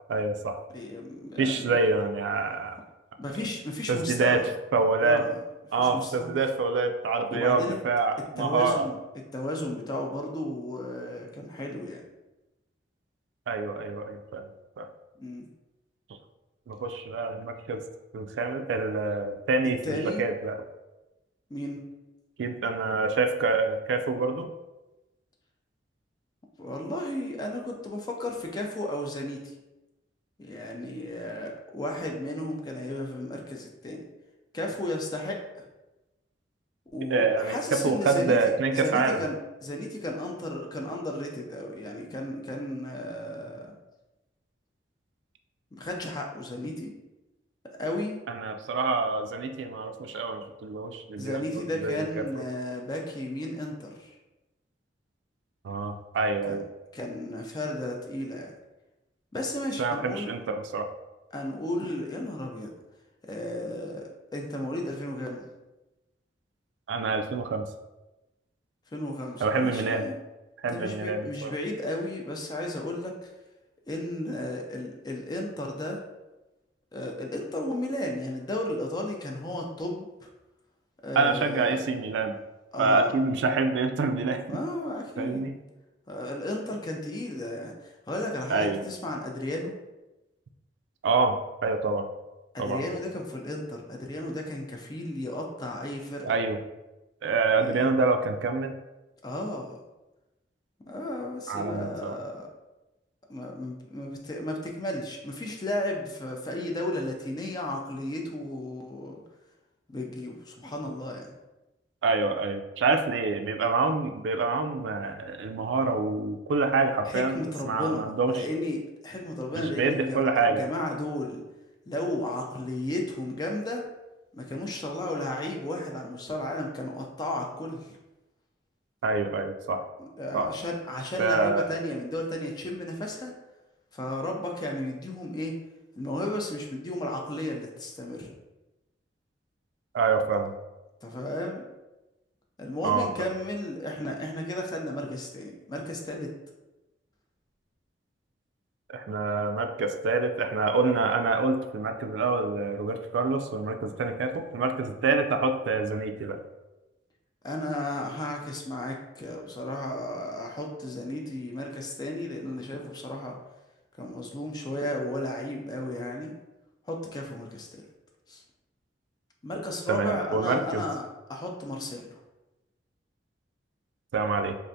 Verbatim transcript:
ايوه صح، مفيش زي يعني مفيش مفيش تسديدات فاولات اه في تسديدات فاولات عرضيات وبعدين دفاع التوازن مهارة. التوازن بتاعه برضو آه، كان حلو يعني. ايوه ايوه ايوه فاهم فاهم. مم. نخش بقى المركز الخامس الثاني في التاني الباكات بقى. مين؟ اكيد انا شايف كا- كافو برضو. والله انا كنت بفكر في كافو او زانيتي، يعني آه، واحد منهم كان هيبقى في المركز التاني. كافو يستحق، آه، يعني وحاسس كافو ان خد زانيتي اتنين كاس زانيتي كان عالم. زانيتي كان انتر كان اندر ريتد قوي، يعني كان كان آه، ما خدش حقه زانيتي قوي. انا بصراحه زانيتي ما اعرفوش قوي، ما شفتلوش فيديوهات زانيتي ده زي كان كافو. آه، باك يمين انتر، اه ايوه كان ايوه. كان فردة تقيلة يعني. بس بس انا ماشي، ما بحبش هنقول انتر بصراحه. هنقول يا نهار ابيض. آه، انت مواليد ألفين وكام؟ انا ألفين وخمسة. انا ألفين وخمسة بحب ماشي يعني. الميلان، انت بحب مش بي... الميلان مش بصراحه. بعيد قوي، بس عايز اقول لك ان آه، ال... الانتر ده، آه، الانتر وميلان، يعني الدوري الايطالي كان هو التوب. انا اشجع اي سي اه, ميلان، فاكيد آه مش هحب انتر ميلان. ما اكيد. فاهمني. آه الانتر كان تقيل يعني. هقول لك على حاجه، انت ايوه تسمع عن ادريانو؟ اه ايوه طبعا. ادريانو طبعا. ده كان في الانتر، ادريانو ده كان كفيل يقطع اي فرقه. ايوه آه، ادريانو ده لو كان كمل اه, آه بس عالمي بصراحه. هي ما, ما, بت... ما بتكملش. مفيش لاعب في, في اي دوله لاتينيه عقليته بتجيبه، سبحان الله يعني. ايوه ايوه مش عارف ليه بيبقى معاهم بيبقى معاهم آه، المهاره وكل حاجه حرفيا، حكمة بس ما ما ربنا، عندهمش. لأني حكمة ربنا مش لأن بيدي في الجم... كل حاجه. الجماعة دول لو عقليتهم جامدة ما كانوش طلعوا لعيب واحد على مستوى العالم، كانوا قطعوا على الكل. ايوه ايوه صح آه، صح. عشان عشان لعيبة ف- تانية من دول تانية تشم نفسها، فربك يعني مديهم ايه، الموهبة، بس مش مديهم العقلية اللي تستمر. ايوه فاهم. انت فاهم؟ المهم اه فاهم. نكمل. احنا احنا كده خدنا مركز تاني، مركز تالت. احنا مركز ثالث، احنا قلنا انا قلت في المركز الاول روبرتو كارلوس، والمركز الثاني كافو، في المركز الثالث احط زانيتي بقى. انا هعكس معاك بصراحة، احط زانيتي مركز تاني، لان انا شايفه بصراحة كان مظلوم شوية وهو لعيب قوي يعني. حط كافو مركز تالت. مركز تمام رابع انا ومركز. انا احط مارسيلو. سلام عليكم.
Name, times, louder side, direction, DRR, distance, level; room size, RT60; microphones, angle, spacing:
voice 1, 0.1-0.6 1.4-2.8 3.9-4.4 4.7-5.2 5.7-8.8 13.5-14.4 14.8-14.9 16.7-17.8 18.1-20.6 22.4-24.5 37.1-37.6 37.8-39.2 48.3-52.2 55.6-56.6 59.8-60.9 66.9-67.7 69.4-70.1 70.6-71.5 81.1-82.3 82.8-84.4 85.2-85.6 88.5-88.8 91.0-91.4 91.6-92.1 92.6-92.8 96.3-96.6 97.2-98.7 101.5-102.2 112.0-117.4 117.6-118.3 119.6-120.6 129.0-129.8 130.3-130.5 131.2-131.6 139.9-140.5 142.8-143.1 148.9-156.4 169.9-170.8 174.1-174.6, right 3 dB, 85° right, 6 dB, 0.3 m, -26 dB
voice 2, 0.7-1.8 3.2-4.5 5.0-5.4 5.8-6.3 7.3-7.8 8.4-9.0 9.3-12.0 15.2-15.5 19.8-20.2 21.5-21.8 26.6-29.5 30.4-34.1 34.5-35.6 36.9-38.4 38.7-43.8 45.7-46.9 47.8-48.2 51.2-54.1 56.5-56.6 56.9-58.5 59.3-60.3 61.3-62.7 63.3-65.4 68.9-70.2 70.7-73.3 73.9-76.0 76.9-80.3 81.0-81.8 82.7-83.2 84.5-85.5 86.1-89.8 92.5-96.4 97.6-98.0 99.2-99.8 100.9-102.5 103.3-109.2 109.9-111.3 117.0-121.4 121.9-123.8 124.3-127.9 130.0-133.3 133.9-135.6 136.0-138.3 141.0-141.6 142.6-146.3 157.4-163.4 164.0-166.4 166.9-167.8 168.3-168.4 169.4-171.0 171.3-172.1, left 1 dB, 20° left, 1 dB, 0.4 m, -34 dB
3.3 x 2.5 x 2.6 m, 1.0 s
head